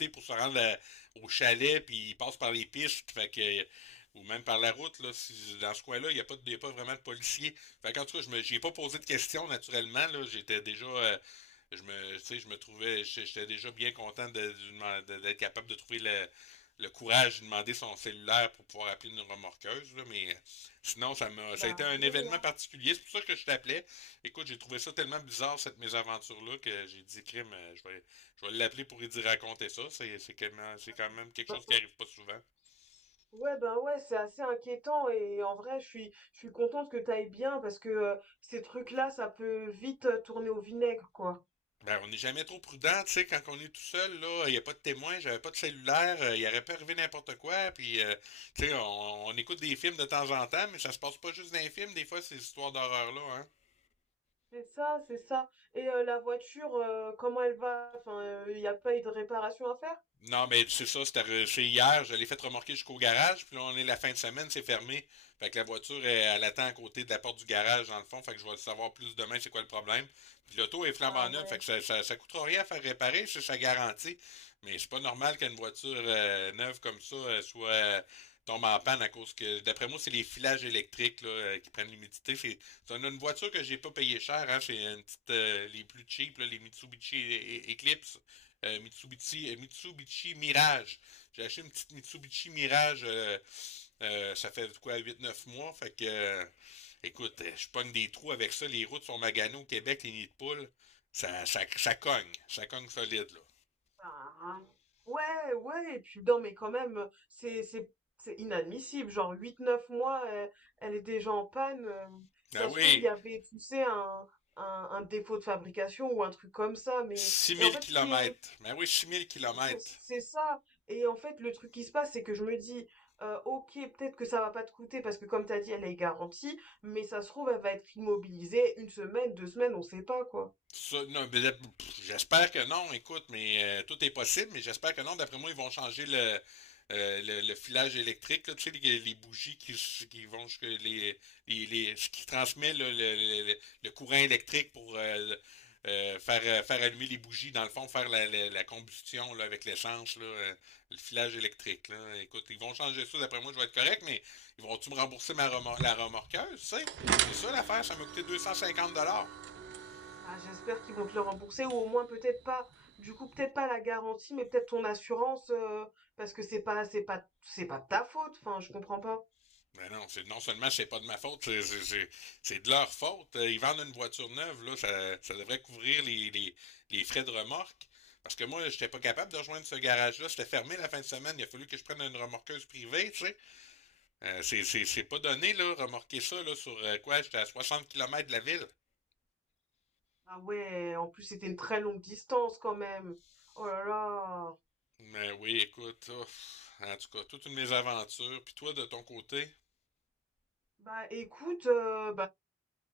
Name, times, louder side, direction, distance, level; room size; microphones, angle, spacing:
voice 1, 0.0-32.4 41.8-53.5 60.3-100.7 101.1-103.4 112.5-113.0 117.2-120.0 130.7-156.9 157.2-159.3 169.7-177.7 178.0-183.8 184.2-188.7 195.0-199.5, left 7 dB, 40° left, 0.4 m, -35 dB
voice 2, 21.6-22.4 31.5-31.6 33.3-41.4 54.5-55.5 55.7-60.0 71.0-71.6 104.0-104.7 105.1-107.9 108.2-112.3 112.5-114.3 114.6-117.3 117.6-118.3 119.7-120.6 120.9-130.5 160.2-162.7 163.0-165.9 166.2-169.2 190.3-193.1 193.6-194.5 200.8-202.3, right 1 dB, 10° right, 0.6 m, -36 dB
sound 1, 155.5-163.4, right 9 dB, 75° right, 0.3 m, -40 dB
2.6 x 2.4 x 2.2 m
head